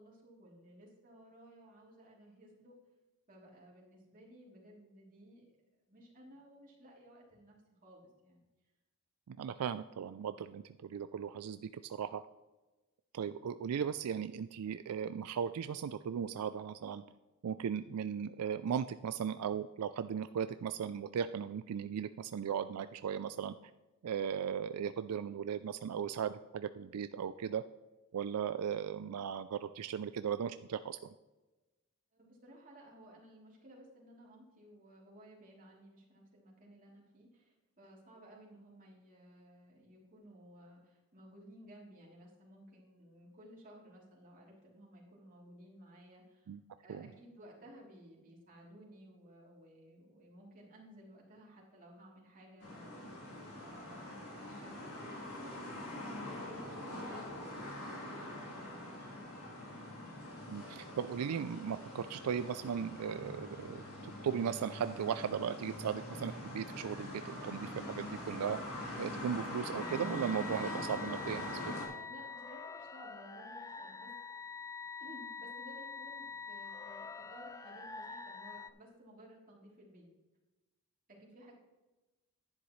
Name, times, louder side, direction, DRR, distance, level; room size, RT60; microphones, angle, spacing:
voice 1, 0.0-2.8 3.3-5.5 5.9-8.4 32.1-46.5 46.8-59.4 71.9-74.1 75.0-80.1 81.1-81.5, right 1 dB, 40° right, -3 dB, 3.2 m, -57 dB
voice 2, 9.3-12.2 13.1-17.0 17.4-23.6 24.0-27.6 28.1-31.1 46.5-46.6 46.9-47.1 60.5-68.6 69.0-71.8, right 7 dB, 80° right, 12 dB, 0.4 m, -37 dB
sound 1, 52.6-71.9, left 1 dB, 90° left, 3.2 m, -44 dB
sound 2, 69.8-78.7, left 5 dB, 15° left, 0.3 m, -46 dB
11.0 x 9.9 x 3.2 m, 1.1 s
head